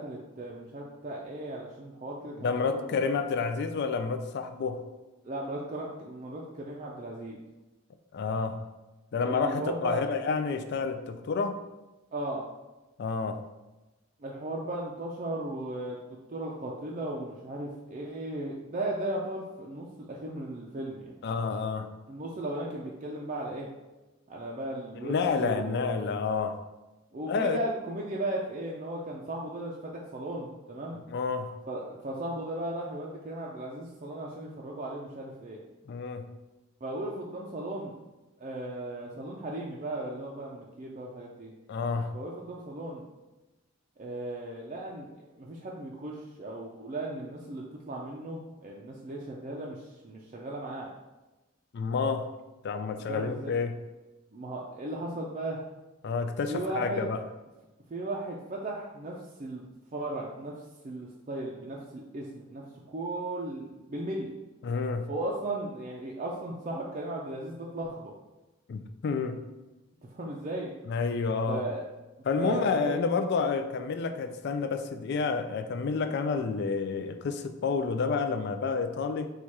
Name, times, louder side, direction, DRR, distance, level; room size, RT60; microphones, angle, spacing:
voice 1, 0.0-3.0 5.2-7.4 9.2-10.1 12.1-12.5 14.2-21.2 22.1-23.7 24.3-26.1 27.1-31.0 31.7-35.6 36.8-37.9 38.4-41.5 42.1-43.0 44.0-45.1 45.4-50.9 53.1-53.5 54.3-55.6 56.5-57.0 57.9-59.6 59.9-62.6 62.9-64.3 65.1-68.1 70.1-70.7 71.5-71.8 72.4-73.0, right 1 dB, 35° right, -3 dB, 0.5 m, -36 dB
voice 2, 2.3-4.8 8.1-8.6 9.1-11.6 13.0-13.4 21.2-21.9 25.0-26.6 27.3-27.6 31.1-31.5 35.9-36.3 41.7-42.1 51.7-52.3 52.6-53.8 56.0-57.2 64.6-65.1 68.7-69.4 70.9-71.6 72.2-79.3, left 5 dB, 55° left, 7 dB, 0.4 m, -29 dB
4.3 x 2.3 x 4.6 m, 1.1 s
head